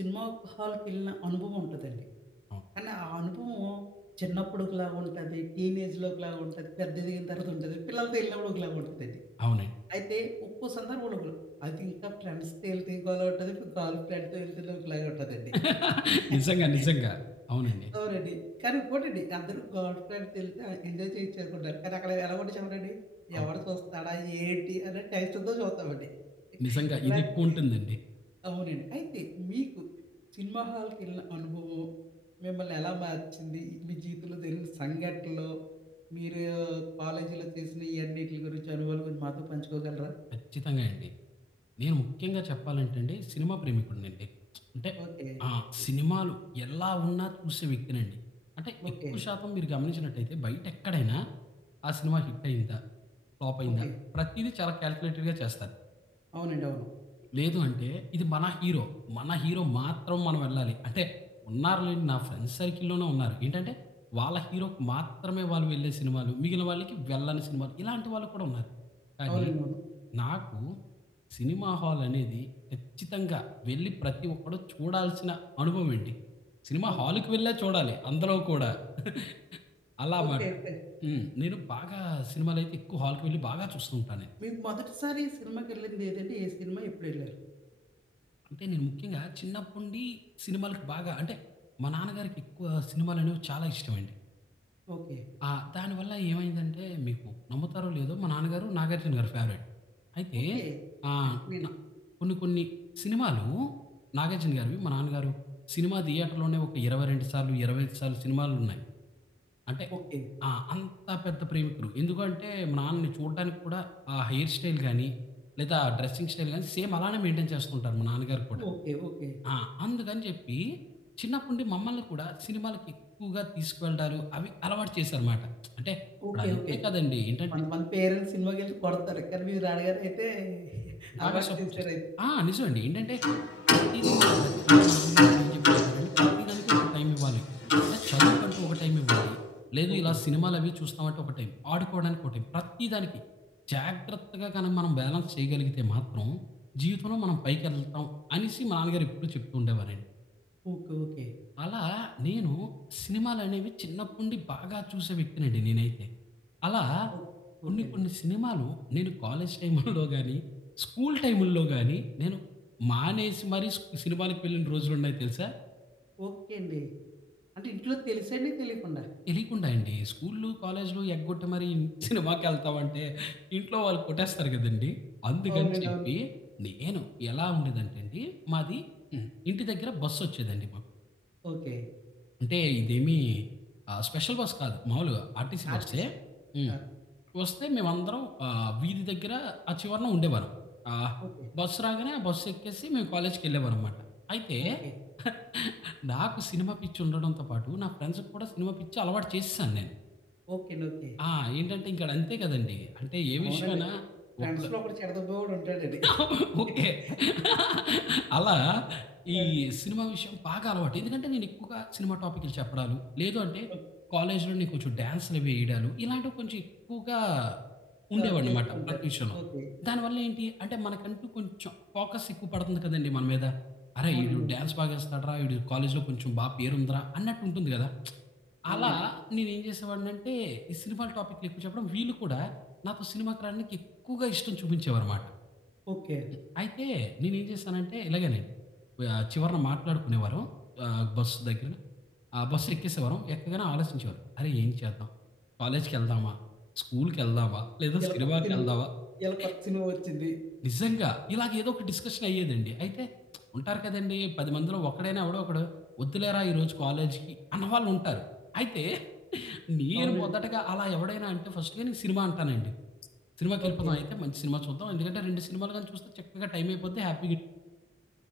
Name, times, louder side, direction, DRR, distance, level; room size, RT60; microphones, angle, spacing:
voice 1, 0.0-2.0 2.8-3.8 4.2-9.2 9.9-11.3 11.6-15.5 16.8-16.9 17.6-23.0 23.3-26.1 26.6-27.3 28.4-29.8 30.4-31.9 32.4-35.6 36.1-40.1 45.0-45.4 48.8-49.2 53.6-54.0 56.3-56.8 69.3-69.8 76.9-77.2 80.2-80.8 84.4-87.3 94.9-95.2 100.3-100.8 101.5-101.7 109.9-110.3 118.5-119.4 126.2-126.8 127.5-132.0 138.6-138.7 139.9-140.2 150.6-151.3 157.1-157.2 157.6-158.0 166.2-166.9 167.6-169.1 175.5-176.1 181.4-181.9 185.7-186.0 186.7-186.8 191.4-191.5 194.6-194.9 200.5-201.2 203.4-203.8 204.4-206.0 207.0-207.1 209.3-209.6 213.7-213.8 218.1-219.0 219.3-219.7 224.1-224.5 228.7-229.0 235.9-236.3 247.9-248.1 248.4-248.7 249.2-250.3 250.8-250.9 259.9-260.3 263.6-264.0, equal, 25° right, 4 dB, 0.8 m, -35 dB
voice 2, 9.4-9.7 15.5-17.2 17.5-17.9 23.3-23.5 26.6-28.0 40.5-41.1 41.8-44.2 44.7-44.9 45.4-48.2 48.6-48.7 49.1-51.3 51.8-52.8 53.4-53.9 54.1-55.7 57.3-61.1 61.5-63.7 64.1-68.7 69.2-69.5 70.1-70.8 71.3-72.5 73.0-76.1 76.6-78.8 79.0-79.3 80.0-80.4 81.0-84.3 88.6-91.4 91.8-92.3 92.6-94.1 95.4-99.6 100.1-100.6 101.0-101.7 102.2-102.7 103.0-103.7 104.1-105.3 105.7-108.8 109.7-109.9 110.4-115.1 115.6-118.6 119.4-120.8 121.2-122.8 123.2-125.4 125.8-126.0 126.3-127.5 131.1-131.8 132.2-133.2 133.7-137.4 137.9-139.4 139.7-143.1 143.7-146.4 146.7-150.0 151.6-156.1 156.6-157.1 157.7-160.4 160.8-162.4 162.8-165.5 169.3-175.0 175.2-176.3 176.6-178.8 179.1-180.8 182.4-183.4 183.9-186.1 186.5-186.8 187.3-190.5 190.8-191.1 191.5-193.9 194.3-194.8 195.2-199.9 201.2-204.0 204.4-204.7 206.0-213.7 214.1-216.6 216.9-217.6 218.1-219.4 219.8-223.5 224.0-227.9 228.6-232.5 232.8-233.8 234.0-235.2 236.6-238.5 239.0-240.5 240.8-241.8 242.3-245.1 245.6-246.4 246.8-248.9 249.4-249.5 250.6-253.1 253.5-255.7 256.0-257.2 257.5-258.2 258.5-259.0 259.3-262.7 263.4-267.4, left 3 dB, 30° left, 9 dB, 0.3 m, -31 dB
sound 1, 133.2-133.4 133.7-136.9 137.2-137.3 137.7-138.8 139.1-139.3, left 3 dB, 70° left, 1.2 m, -22 dB
9.9 x 8.6 x 3.1 m, 1.4 s
head